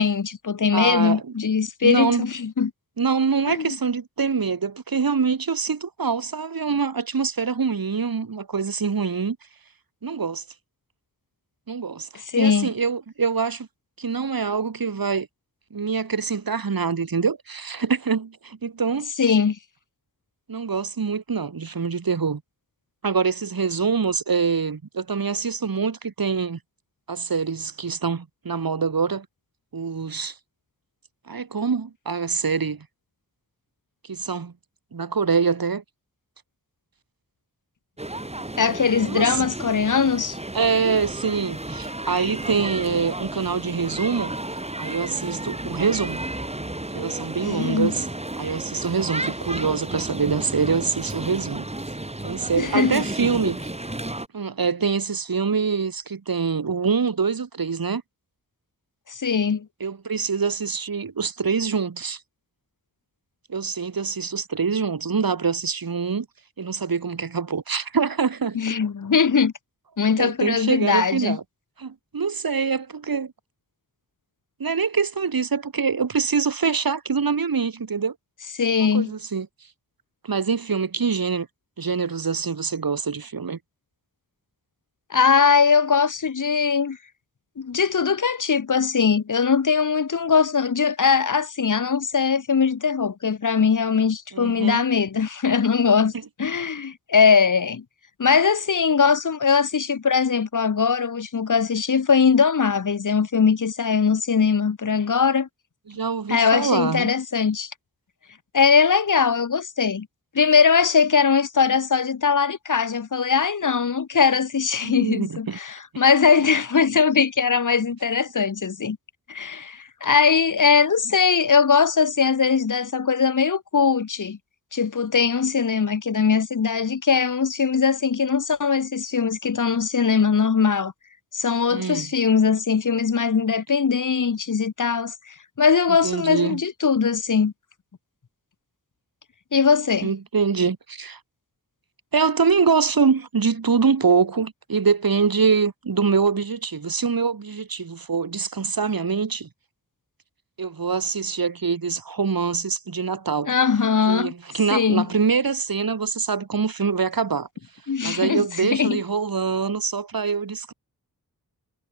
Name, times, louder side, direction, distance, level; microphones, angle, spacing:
voice 1, 0.0-2.7 3.5-3.8 12.3-12.7 19.2-19.6 38.6-40.4 47.4-47.9 52.6-53.0 59.1-59.7 68.5-69.5 70.0-71.4 78.6-79.1 85.1-87.0 87.6-96.1 96.4-97.8 98.2-105.5 106.3-107.7 108.5-110.1 110.3-119.0 119.3-124.4 124.7-130.9 131.3-137.5 139.5-140.1 153.5-154.3 154.7-155.0 157.9-159.0, left 6 dB, 55° left, 1.3 m, -20 dB
voice 2, 0.7-1.2 1.8-2.3 3.0-9.4 10.0-10.4 11.7-13.7 14.0-15.3 15.7-19.1 20.5-22.4 23.0-26.6 27.1-29.3 29.7-30.4 31.3-32.9 34.1-34.5 34.9-35.8 39.0-39.4 40.5-44.3 44.8-46.3 46.9-48.1 48.4-51.6 52.2-53.7 54.3-58.0 59.8-62.2 63.5-66.3 66.6-68.6 70.2-71.4 71.8-73.3 74.6-78.2 78.8-79.5 80.2-81.5 81.8-83.6 94.3-94.8 105.9-107.1 114.8-115.6 131.7-132.1 136.0-136.6 140.0-141.2 142.1-149.5 150.6-153.5 154.1-157.5 158.0-160.7, right 5 dB, 65° right, 3.6 m, -24 dB
sound 1, 38.0-54.3, right 1 dB, 15° right, 3.6 m, -32 dB
wide cardioid pair, 70°, 37 cm